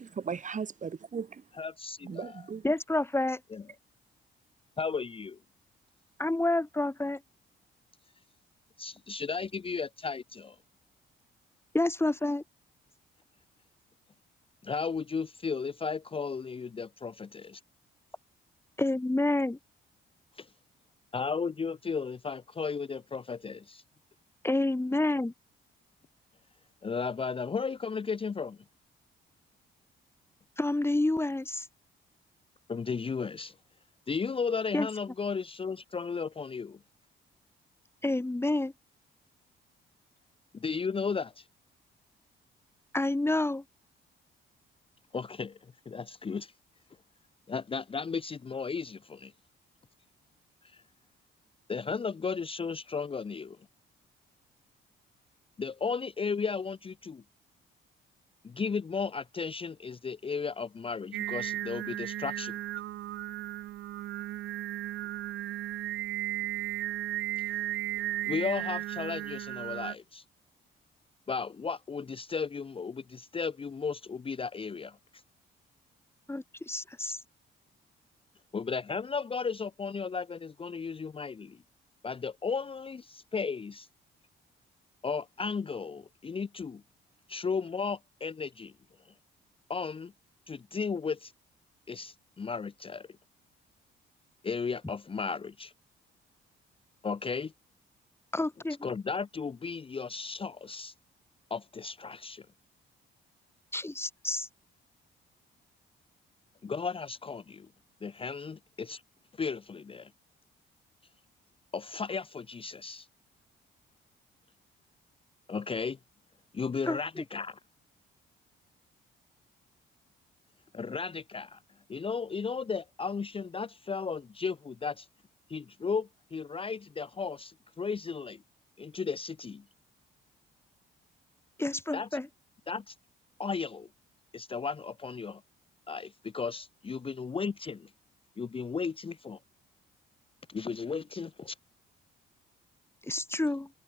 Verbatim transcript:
for my husband. Good. Have Siba. Yes, Prophet. How are you? I'm well, Prophet. Should I give you a title? Yes, Prophet. How would you feel if I call you the prophetess? Amen. How would you feel if I call you the prophetess? Amen. Where are you communicating from? From the U S. From the U S. Do you know that the yes, hand of God is so strongly upon you? Amen. Do you know that? I know. Okay, that's good. That, that, that makes it more easy for me. The hand of God is so strong on you. The only area I want you to give it more attention is the area of marriage, because there will be distraction. We all have challenges in our lives, but what would disturb you would disturb you most will be that area. Oh, Jesus. But the hand of God is upon your life and is going to use you mightily. But the only space or angle you need to throw more energy on to deal with is marital area of marriage. Okay? Okay. Because that will be your source of distraction. Jesus. God has called you. The hand is beautifully there. Of fire for Jesus. Okay? You'll be radical. Radical. You know, you know the unction that fell on Jehu, that he drove, he ride the horse crazily into the city. Yes, Prophet. That, that oil is the one upon your life, because you've been waiting. You've been waiting for. You've been waiting for. It's true.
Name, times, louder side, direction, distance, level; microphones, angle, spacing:
voice 1, 0.0-1.4 2.0-2.6, right 6 dB, 40° right, 2.1 m, -37 dB
voice 2, 1.6-2.5 3.5-3.6 4.8-5.4 8.8-10.6 14.6-17.3 21.1-23.8 26.8-28.6 32.7-33.5 34.1-36.8 40.5-41.4 45.1-45.6 45.9-46.5 47.5-49.3 50.7-50.8 51.7-53.6 55.6-57.2 58.4-62.6 68.3-70.2 71.3-75.0 78.5-81.6 82.0-83.9 85.0-86.8 87.3-88.7 89.7-90.1 90.5-91.3 91.9-93.1 94.4-95.7 97.0-97.5 98.8-100.9 101.5-102.5 106.6-107.7 108.0-109.0 109.4-110.1 111.7-113.1 115.5-116.0 116.5-117.6 120.7-121.6 121.9-125.1 125.5-128.4 128.8-129.6 131.9-132.1 132.7-132.9 133.4-133.9 134.3-135.4 135.9-137.9 138.4-139.4 140.5-141.5, left 5 dB, 30° left, 0.7 m, -35 dB
voice 3, 2.6-3.4 6.2-7.2 11.7-12.4 18.8-19.6 24.4-25.3 30.6-31.7 34.7-34.9 38.0-38.7 42.9-43.6 76.3-77.2 98.3-98.8 103.7-104.5 116.9-117.2 131.6-132.3 143.1-143.7, left 2 dB, 10° left, 1.8 m, -29 dB
Singing, 61.1-69.9, right 14 dB, 80° right, 0.9 m, -35 dB
cardioid pair, 90°, 20 cm